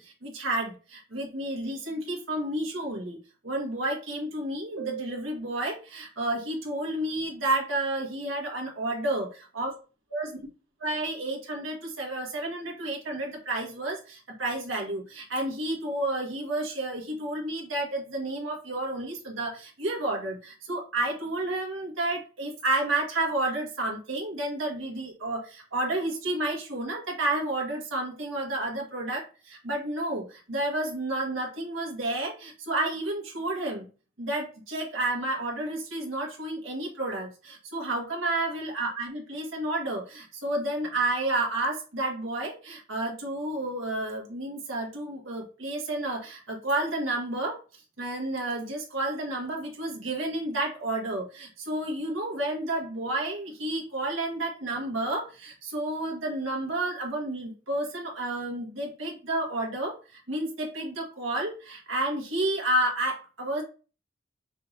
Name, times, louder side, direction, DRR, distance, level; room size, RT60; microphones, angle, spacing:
voice 1, 0.0-3.2 3.4-9.7 10.1-10.3 10.8-33.9 34.2-47.6 48.0-63.6, right 1 dB, 85° right, -1 dB, 1.3 m, -31 dB
5.7 x 2.5 x 3.2 m, 0.34 s
head